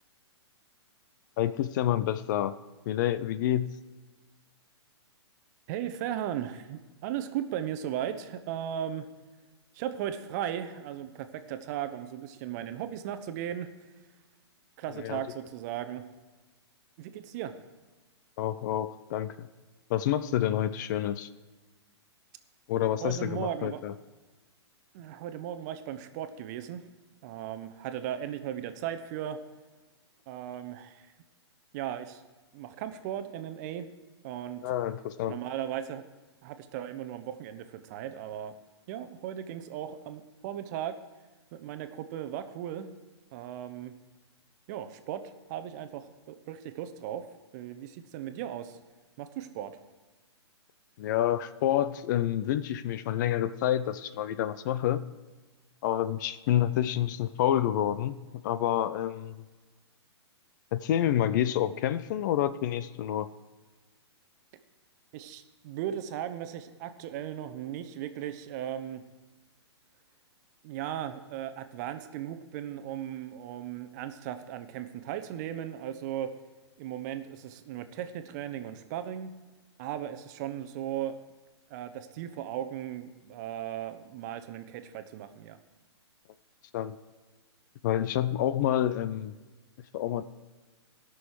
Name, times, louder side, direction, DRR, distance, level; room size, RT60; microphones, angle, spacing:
voice 1, 1.4-2.5 2.9-3.7 15.0-15.2 18.4-19.5 19.9-21.3 22.7-23.9 34.6-35.4 51.0-55.0 55.8-58.2 58.4-59.4 60.7-63.3 86.7-87.0 87.8-89.4 89.9-90.2, left 11 dB, 40° left, 14 dB, 0.5 m, -28 dB
voice 2, 5.7-9.1 9.7-13.7 14.8-16.0 17.0-17.5 23.0-23.8 24.9-26.8 27.2-29.4 30.3-31.1 31.7-32.2 32.5-33.9 34.2-34.6 35.3-36.1 36.4-38.5 38.9-40.9 41.5-42.9 43.3-43.9 44.7-45.2 45.5-47.2 47.5-48.8 49.2-49.7 65.1-69.0 70.6-76.3 76.8-79.3 79.8-81.2 81.7-85.6, right 10 dB, 40° right, 9 dB, 0.9 m, -37 dB
18.0 x 6.3 x 4.7 m, 1.3 s
hypercardioid pair, 140°, 15 cm